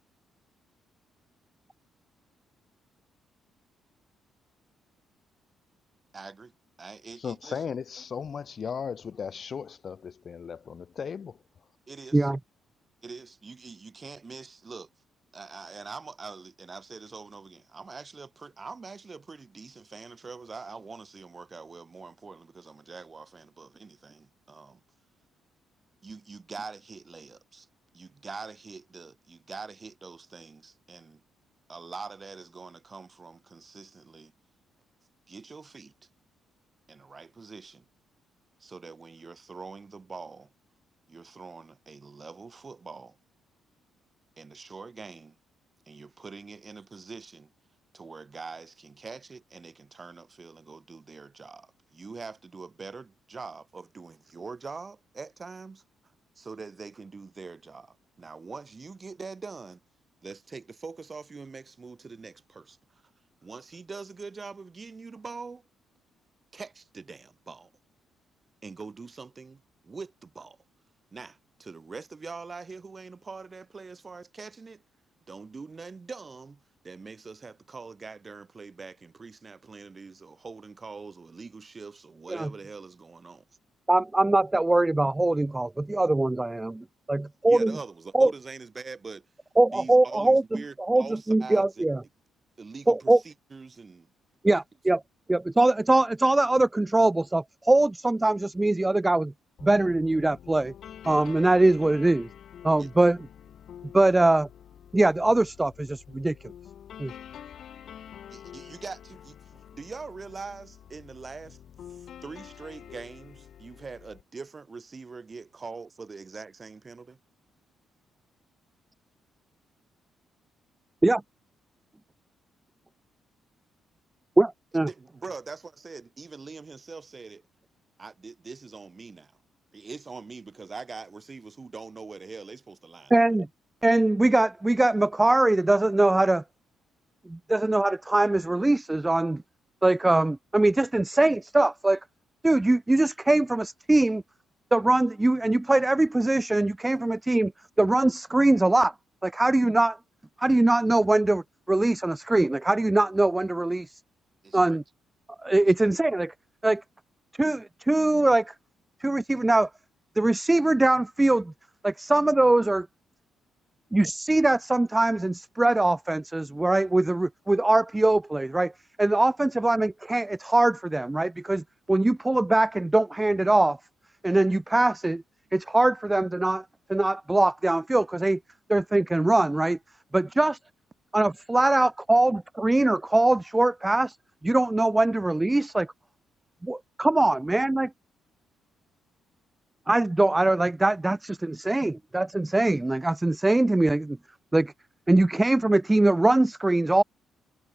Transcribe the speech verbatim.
I agree. I it, So I'm it listen. saying it's so much yards with that short stuff that's being left on the table. It is. Yeah. It is. You you can't miss. Look, I, I, and I'm I, and I've said this over and over again. I'm actually a pretty. I'm actually a pretty decent fan of Trevor's. I, I want to see him work out well. More importantly, because I'm a Jaguar fan above anything. Um, you you gotta hit layups. You gotta hit the. You gotta hit those things, and a lot of that is going to come from consistently get your feet in the right position, so that when you're throwing the ball, you're throwing a level football in the short game, and you're putting it in a position to where guys can catch it and they can turn upfield and go do their job. You have to do a better job of doing your job at times so that they can do their job. Now, once you get that done, let's take the focus off you and make move to the next person. Once he does a good job of getting you the ball, catch the damn ball and go do something with the ball. Now, to the rest of y'all out here who ain't a part of that play as far as catching it, don't do nothing dumb that makes us have to call a goddamn play back in pre-snap penalties or holding calls or illegal shifts or whatever yeah. the hell is going on. I'm I'm not that worried about holding calls, but the other ones I am. Like holding, yeah, the other ones. The holders ain't as bad, but hold, these, hold, all hold these weird offsides yeah. and illegal hold, procedures and yeah, yep, yep. It's all it's all it's all that other controllable stuff. Hold sometimes just means the other guy was better than you that play, um, and that is what it is. Um, but but uh, yeah, the other stuff is just ridiculous. You, you got to. You, do y'all realize in the last three straight games you've had a different receiver get called for the exact same penalty? Yeah. Well, uh, bro, that's what I said. Even Liam himself said it. I, this is on me now. It's on me because I got receivers who don't know where the hell they're supposed to line. And and we got we got Macari that doesn't know how to doesn't know how to time his releases on like um I mean just insane stuff. Like, dude, you, you just came from a team that run you and you played every position and you came from a team that runs screens a lot. Like how do you not how do you not know when to release on a screen? Like how do you not know when to release it's on crazy. It's insane. Like like two two like two receiver now the receiver downfield, like some of those are you see that sometimes in spread offenses, right, with the, with R P O plays, right? And the offensive lineman can't, it's hard for them, right? Because when you pull it back and don't hand it off and then you pass it, it's hard for them to not to not block downfield because they, they're thinking run, right? But just on a flat out called screen or called short pass, you don't know when to release. Like, wh- come on, man. Like, I don't, I don't like that. That's just insane. That's insane. Like, that's insane to me. Like, like, and you came from a team that runs screens all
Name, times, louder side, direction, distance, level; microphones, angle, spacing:
voice 1, 6.1-6.5 6.8-7.6 11.9-12.3 13.0-14.9 15.3-24.8 26.0-27.7 27.9-31.2 31.7-34.3 35.3-35.9 36.9-37.8 38.6-40.5 41.1-43.2 44.4-45.4 45.9-47.5 47.9-55.8 56.4-59.8 60.2-62.8 63.4-65.6 66.5-67.7 68.6-70.6 71.1-74.8 75.3-83.4 87.5-89.2 89.7-91.9 92.6-94.1 102.8-102.9 108.3-111.6 111.9-117.2 124.8-127.4 128.0-129.3 129.7-133.2 147.0-147.1 154.4-154.8 155.7-155.8, right 4 dB, 30° right, 6.4 m, -43 dB
voice 2, 7.2-11.4, left 6 dB, 50° left, 1.1 m, -36 dB
voice 3, 83.9-87.8 88.1-88.3 89.6-92.0 92.9-93.2 94.4-95.0 95.3-99.3 99.6-100.7 101.1-102.3 102.6-103.2 103.9-104.5 104.9-106.3 107.0-107.1 121.0-121.2 124.4-124.9 133.1-133.5 133.8-136.4 137.3-139.4 139.8-142.0 142.4-144.2 144.7-147.5 147.8-148.9 149.2-150.0 150.4-154.0 154.5-154.8 155.4-156.3 156.6-156.8 157.4-158.5 159.0-159.7 160.2-161.5 161.8-162.9 163.9-168.7 169.0-173.8 174.2-175.2 175.5-176.6 176.9-178.4 178.7-179.8 180.1-180.6 181.1-184.2 184.4-185.9 186.6-187.9 189.9-194.2 194.5-194.7 195.1-197.0, right 2 dB, 15° right, 0.3 m, -22 dB
sound 1, 99.6-114.2, left 9 dB, 65° left, 1.7 m, -48 dB
cardioid pair, 90°, 0 cm